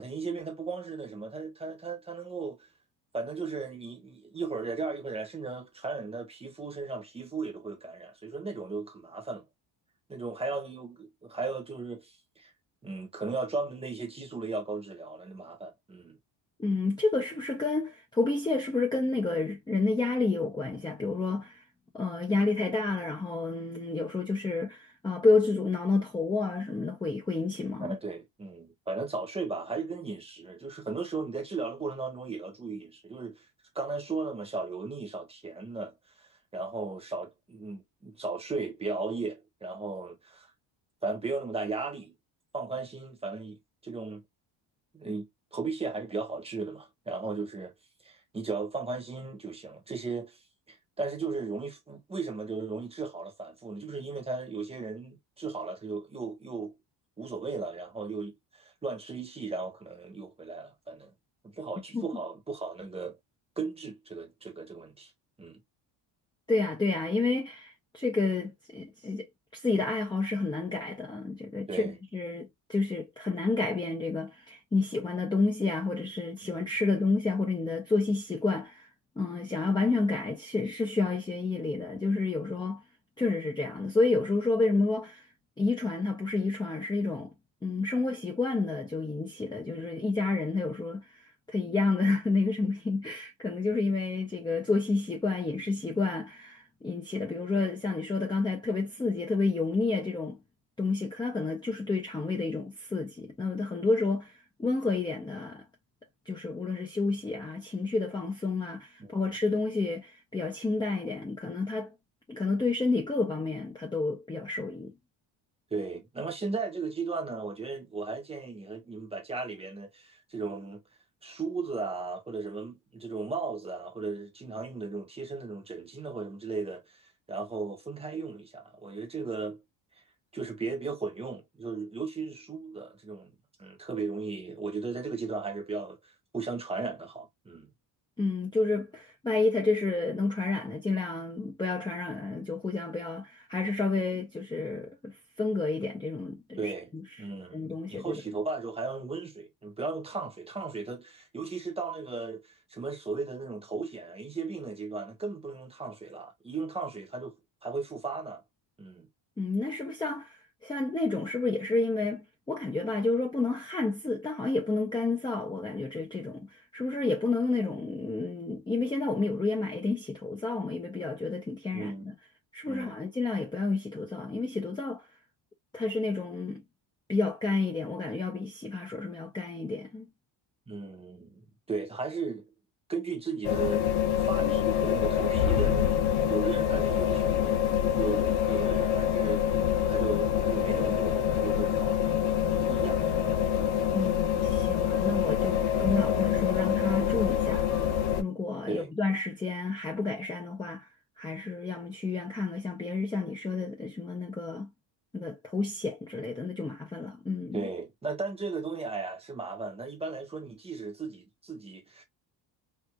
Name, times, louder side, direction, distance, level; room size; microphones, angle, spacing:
voice 1, 0.0-2.7 3.1-9.4 10.1-12.5 12.8-16.2 27.8-33.5 33.7-40.5 41.0-42.1 42.5-43.6 43.8-44.2 44.9-47.7 48.0-50.4 50.7-56.8 57.2-61.1 61.4-63.2 63.6-65.1 65.4-65.6 71.7-72.0 76.4-76.5 109.0-109.4 115.7-120.8 121.2-129.6 130.3-133.3 133.6-137.7 146.6-146.9 147.2-157.4 157.6-158.4 158.8-159.1 171.7-172.1 172.7-173.0 180.7-182.5 182.9-183.9 184.2-187.6 188.0-189.6 189.9-192.2 192.5-193.5 198.7-198.9 207.5-212.0, right 4 dB, 10° right, 0.9 m, -36 dB
voice 2, 16.6-21.6 21.9-28.0 61.9-62.1 66.5-69.3 69.5-78.9 79.2-82.8 83.2-85.2 85.6-87.3 87.6-91.0 91.5-100.4 100.8-104.3 104.6-105.6 106.3-111.9 112.3-114.9 138.2-147.0 147.5-148.1 159.4-160.4 160.6-172.1 172.5-175.1 175.7-176.6 177.1-180.1 193.9-197.7 198.2-200.9 201.2-204.7 205.1-207.7, left 3 dB, 10° left, 0.5 m, -30 dB
sound 1, 183.4-198.2, left 9 dB, 80° left, 0.8 m, -26 dB
4.5 x 2.4 x 2.3 m
cardioid pair, 160°, 47 cm